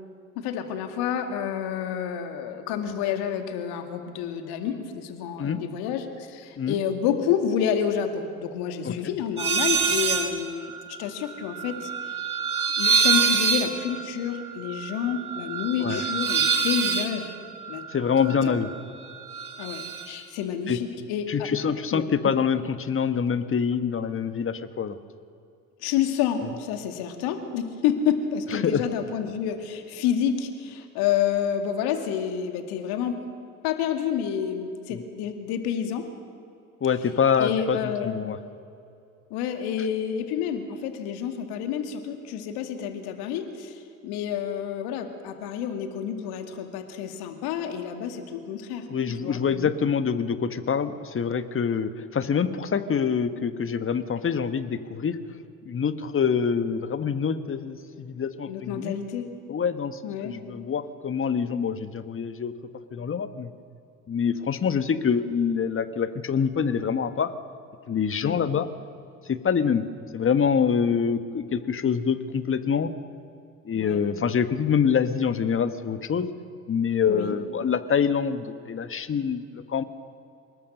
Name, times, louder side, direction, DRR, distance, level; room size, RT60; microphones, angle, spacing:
voice 1, 0.4-12.2 12.8-17.3 17.7-17.8 18.2-18.6 19.6-21.5 21.9-22.0 25.8-33.2 33.6-36.1 37.4-38.1 39.3-48.9 49.2-49.4 58.5-59.3 60.0-60.4 68.2-68.4 73.7-74.0 77.1-77.4, left 8 dB, 60° left, 6 dB, 2.3 m, -29 dB
Background for a Teaser Trailer, 9.4-10.3 10.6-18.8 19.1-20.1, right 6 dB, 90° right, 1.5 m, -26 dB
voice 2, 17.9-18.7 20.7-20.8 21.3-25.0 28.5-28.8 34.9-35.0 36.8-38.4 48.9-55.2 55.6-59.0 59.5-62.5 62.9-63.5 64.1-67.3 67.9-68.7 69.3-69.9 70.1-72.9 73.6-76.3 76.7-79.8, left 6 dB, 30° left, 11 dB, 1.4 m, -25 dB
24.5 x 20.5 x 6.7 m, 2.5 s
figure-of-eight pair, 55°, 43 cm